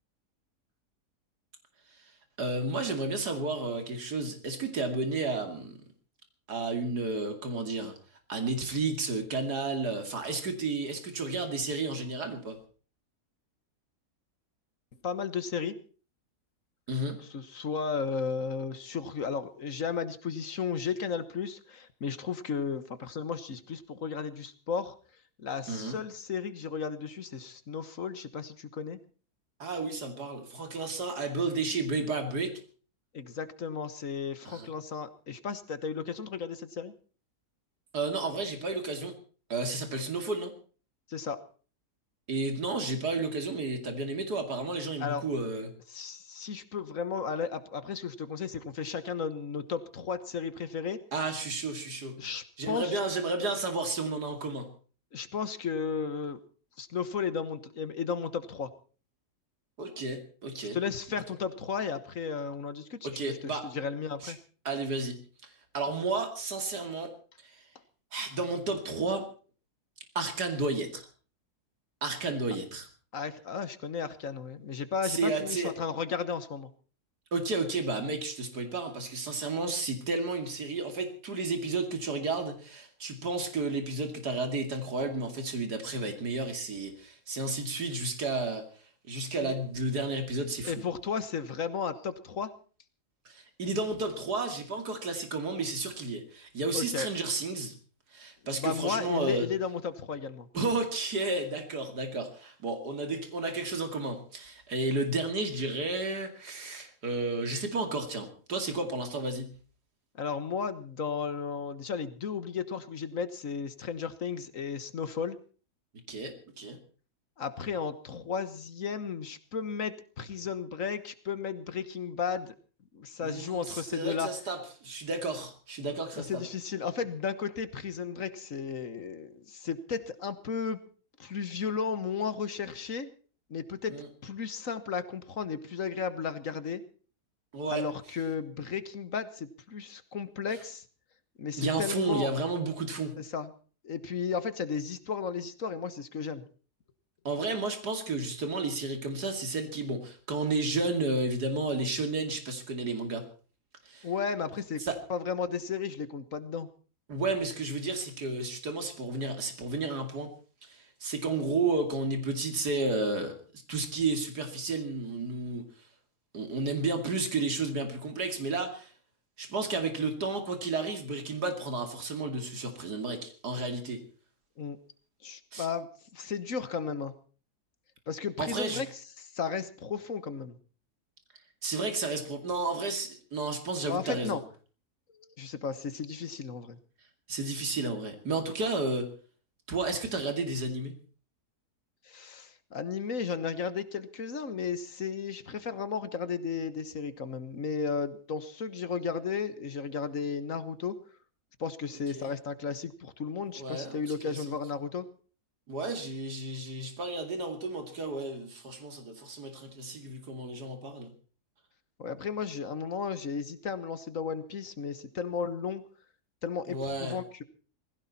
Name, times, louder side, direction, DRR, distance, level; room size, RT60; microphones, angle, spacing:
voice 1, 2.4-5.8 6.5-7.9 8.3-12.6 16.9-17.2 25.7-26.0 29.6-32.5 34.4-34.7 37.9-39.1 39.5-40.5 42.3-45.7 51.1-52.2 52.6-54.7 59.8-60.8 63.0-63.7 64.2-64.3 64.6-67.1 67.4-67.7 68.1-69.3 70.1-71.1 72.0-72.9 75.0-75.7 77.3-88.7 89.1-90.7 93.2-97.7 98.1-99.5 100.5-109.5 116.1-116.8 123.2-126.4 133.9-134.1 137.5-137.9 141.6-143.2 147.2-153.2 153.8-154.1 154.8-154.9 157.1-160.3 160.6-165.6 166.3-168.9 169.4-174.0 175.5-175.7 178.4-178.8 181.6-184.4 187.3-189.1 189.7-190.9 202.1-202.3 203.5-204.5 205.7-211.1 216.7-217.2, right 3 dB, 90° right, 6 dB, 3.1 m, -32 dB
voice 2, 15.0-15.8 17.3-24.9 25.4-29.0 33.1-36.9 41.1-41.4 45.0-45.2 45.9-51.0 52.2-53.0 55.1-56.4 56.8-58.7 60.7-64.4 73.1-76.7 89.4-89.6 90.6-92.5 96.7-97.1 98.4-100.5 110.2-115.4 117.4-122.5 122.9-124.3 126.2-130.9 131.2-133.1 133.5-136.8 137.7-140.8 141.4-142.3 143.2-143.5 143.8-146.4 154.0-154.8 155.1-156.7 174.6-174.8 175.2-177.1 178.1-178.9 179.2-180.6 183.9-184.4 185.1-186.8 192.1-201.0 201.6-205.1 212.0-215.8 216.4-217.4, left 6 dB, 60° left, 13 dB, 1.6 m, -34 dB
20.0 x 16.5 x 4.2 m, 0.40 s
omnidirectional pair, 1.7 m